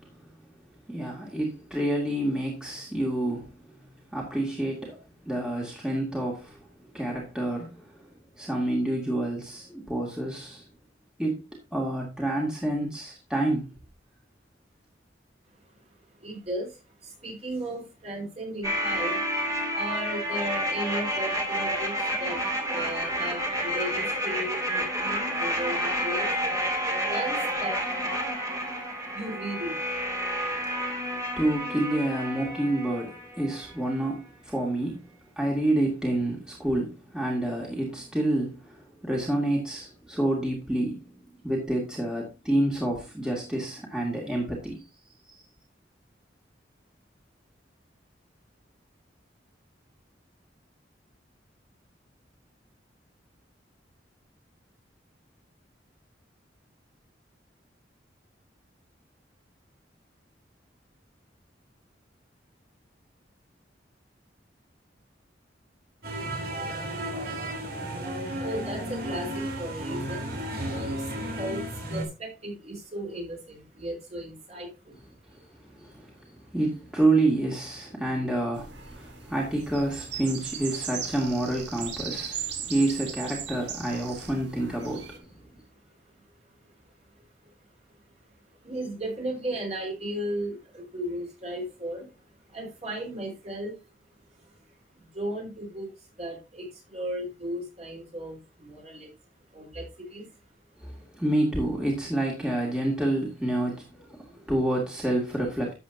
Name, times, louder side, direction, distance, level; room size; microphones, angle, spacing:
voice 1, 0.9-3.5 4.1-5.0 5.3-6.6 6.9-7.8 8.4-10.6 11.2-11.4 11.7-13.7 31.4-35.0 35.4-38.6 39.0-41.0 41.4-44.8 75.8-76.0 76.5-85.2 100.8-105.7, right 1 dB, 5° right, 2.3 m, -28 dB
voice 2, 15.6-22.4 22.7-26.4 27.0-27.9 29.1-30.0 67.6-76.5 79.0-79.3 82.6-82.7 85.4-87.2 87.4-87.5 87.9-93.8 94.3-94.7 94.9-99.1 99.5-100.4 100.8-100.9, right 1 dB, 35° right, 4.6 m, -37 dB
sound 1, 18.6-33.7 33.9-34.0, equal, 20° right, 2.4 m, -30 dB
sound 2, 66.0-72.0, right 1 dB, 55° right, 3.3 m, -33 dB
sound 3, 78.5-85.2, right 7 dB, 75° right, 2.0 m, -38 dB
12.5 x 7.6 x 2.7 m
head